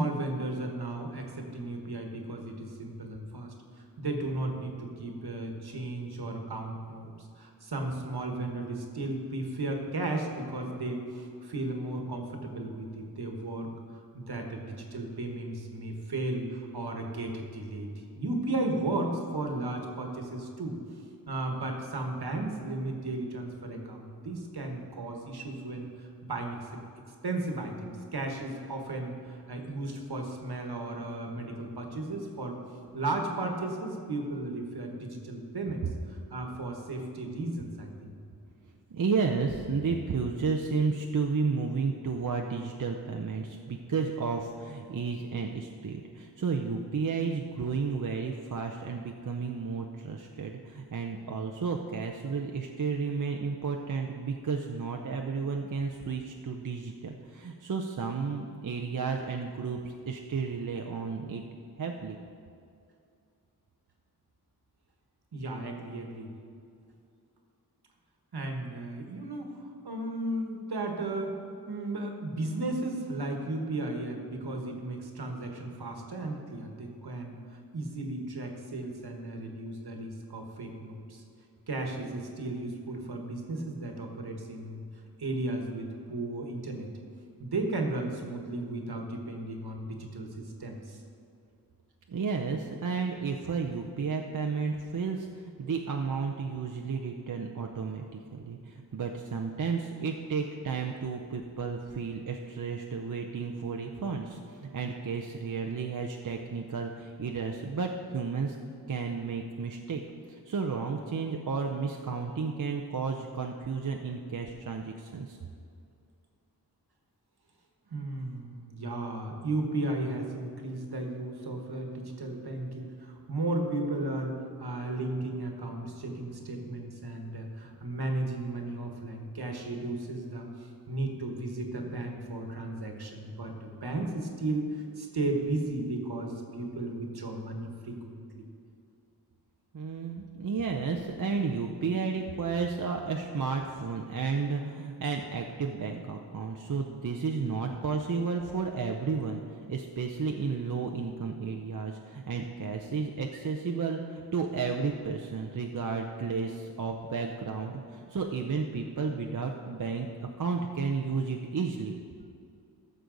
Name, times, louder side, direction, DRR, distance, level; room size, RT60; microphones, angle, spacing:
voice 1, 0.0-3.5 4.0-13.7 14.1-17.9 18.2-20.8 21.3-26.8 27.2-32.6 32.9-38.1 65.3-66.3 68.3-71.4 71.7-81.2 81.7-84.8 85.2-86.9 87.4-91.0 117.9-138.5, right 2 dB, 70° right, 2 dB, 1.4 m, -35 dB
voice 2, 38.9-61.4 61.8-62.2 92.1-108.6 108.9-110.0 110.3-115.4 139.7-162.0, right 5 dB, 50° right, 3 dB, 0.6 m, -32 dB
14.0 x 6.8 x 3.9 m, 2.4 s
wide cardioid pair, 75°, 39 cm